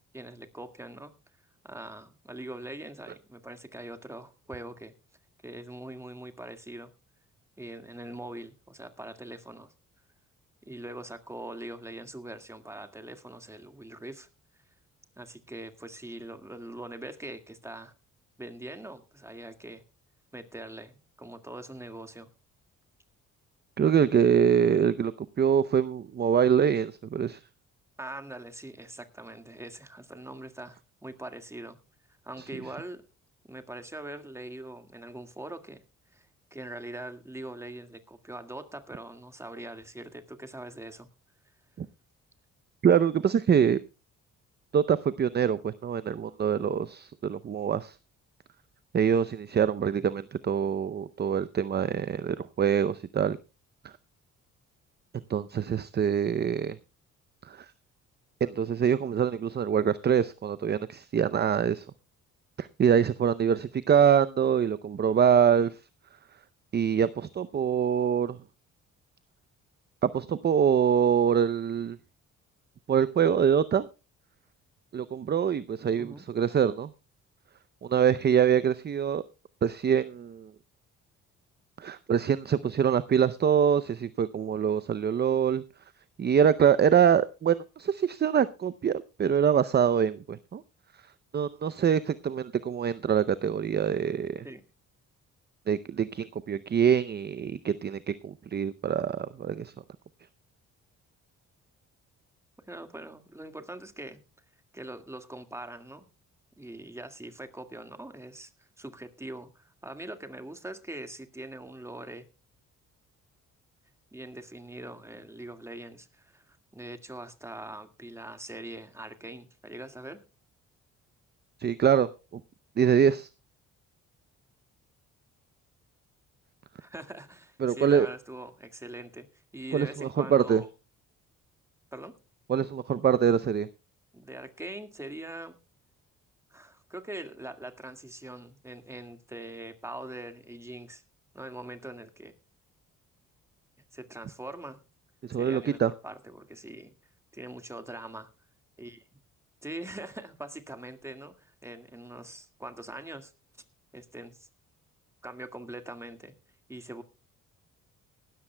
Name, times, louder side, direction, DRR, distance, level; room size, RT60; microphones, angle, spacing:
voice 1, 0.1-1.1 1.6-4.9 5.4-6.9 7.6-9.7 10.7-14.3 15.2-17.9 18.4-19.8 20.3-22.3 28.0-31.8 32.2-33.0 33.5-35.8 36.1-41.1 76.0-76.2 94.4-94.6 102.7-104.2 104.7-106.1 106.6-112.3 114.1-120.2 126.8-129.3 129.5-130.7 131.9-132.1 134.1-135.6 136.5-141.0 141.3-142.3 143.9-144.8 145.3-146.9 147.3-148.3 148.8-149.0 149.6-153.3 153.9-154.5 155.2-156.3 156.7-157.0, right 1 dB, 10° right, 8 dB, 1.9 m, -42 dB
voice 2, 23.8-27.4 41.8-41.9 42.8-43.8 44.7-48.0 48.9-53.4 53.8-53.9 55.3-56.8 57.4-57.7 58.4-61.9 62.6-65.8 66.7-68.4 70.0-72.0 72.9-73.9 74.9-76.9 77.8-79.2 79.6-80.5 81.8-85.6 86.2-90.6 91.3-94.5 95.7-99.7 121.6-122.4 122.8-123.3 127.6-128.1 129.7-130.6 132.5-133.7 145.2-145.9, right 8 dB, 35° right, 15 dB, 0.6 m, -25 dB
18.5 x 13.5 x 2.2 m, 0.29 s
cardioid pair, 90°, 30 cm